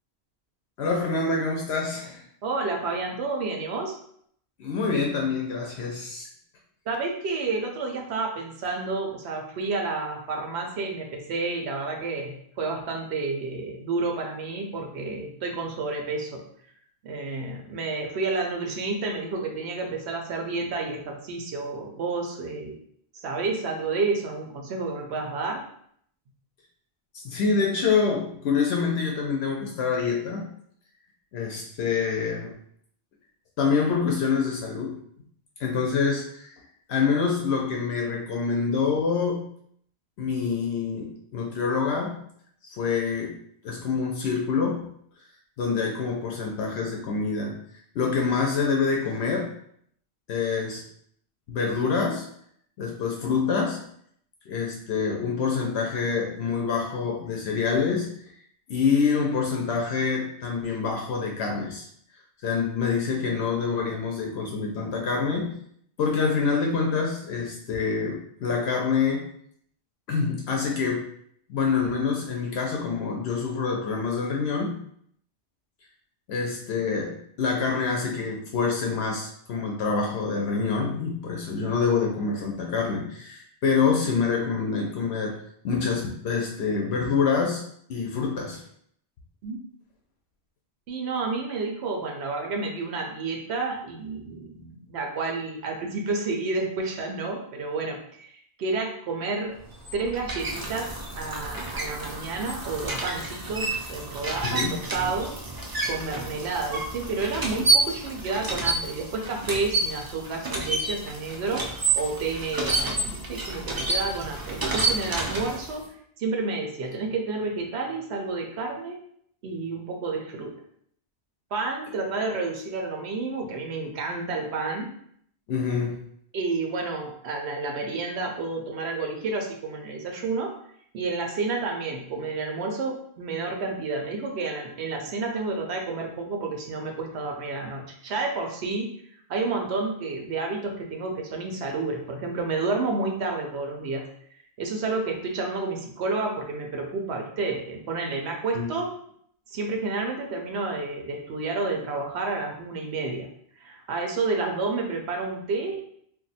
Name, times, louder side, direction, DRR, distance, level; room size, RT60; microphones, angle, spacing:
voice 1, 0.8-2.2 4.6-6.3 27.1-30.5 31.3-32.5 33.6-35.0 35.6-36.5 36.9-39.5 40.2-42.2 42.6-43.4 43.6-44.9 45.6-47.6 47.9-49.5 50.3-50.8 51.5-52.3 52.8-53.8 54.5-58.3 58.7-61.9 62.4-65.5 66.0-69.2 70.1-71.1 71.5-74.8 76.3-85.4 85.6-87.6 87.9-88.6 104.4-104.7 125.5-126.0 148.5-148.7, left 5 dB, 75° left, 0 dB, 0.9 m, -26 dB
voice 2, 2.4-3.9 6.9-16.4 17.0-22.8 23.2-25.6 89.4-89.6 90.9-99.6 99.9-100.9 101.2-105.3 105.9-115.9 116.2-119.0 119.4-120.5 121.5-124.9 126.3-130.5 130.9-138.9 139.3-144.1 144.6-148.9 149.5-153.3 153.6-155.8, right 3 dB, 80° right, 2 dB, 0.9 m, -30 dB
sound 1, 99.6-115.8, right 3 dB, 40° right, 0.3 m, -29 dB
2.6 x 2.2 x 4.0 m, 0.65 s
omnidirectional pair, 1.1 m